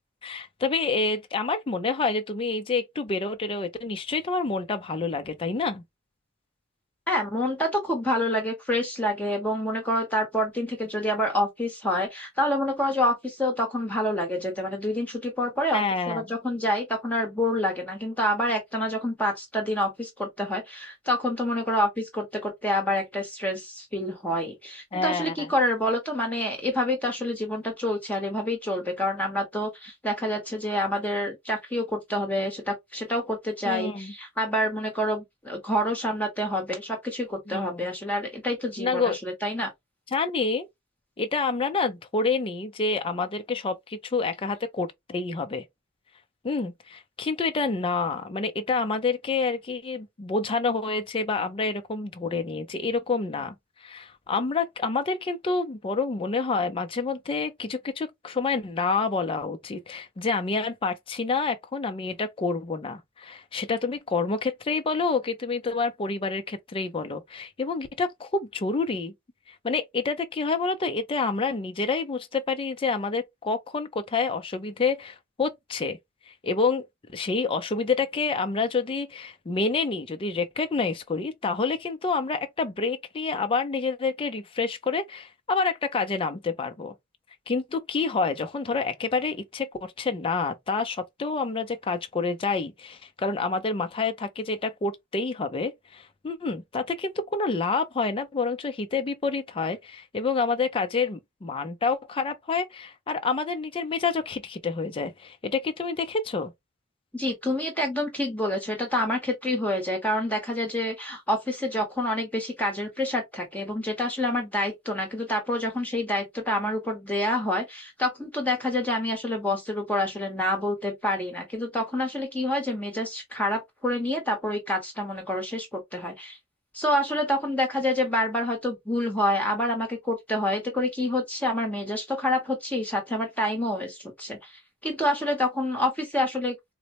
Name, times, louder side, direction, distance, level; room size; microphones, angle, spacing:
voice 1, 0.2-5.8 15.7-16.2 24.9-25.3 33.7-34.1 37.5-37.9 38.8-39.2 40.1-40.7 41.2-45.6 46.4-53.5 53.8-69.1 69.5-76.0 76.3-76.8 77.1-86.9 87.5-106.5, left 4 dB, 25° left, 0.4 m, -28 dB
voice 2, 7.1-39.7 107.1-126.4 126.7-136.5, left 1 dB, 5° left, 0.8 m, -27 dB
3.9 x 2.0 x 2.8 m
head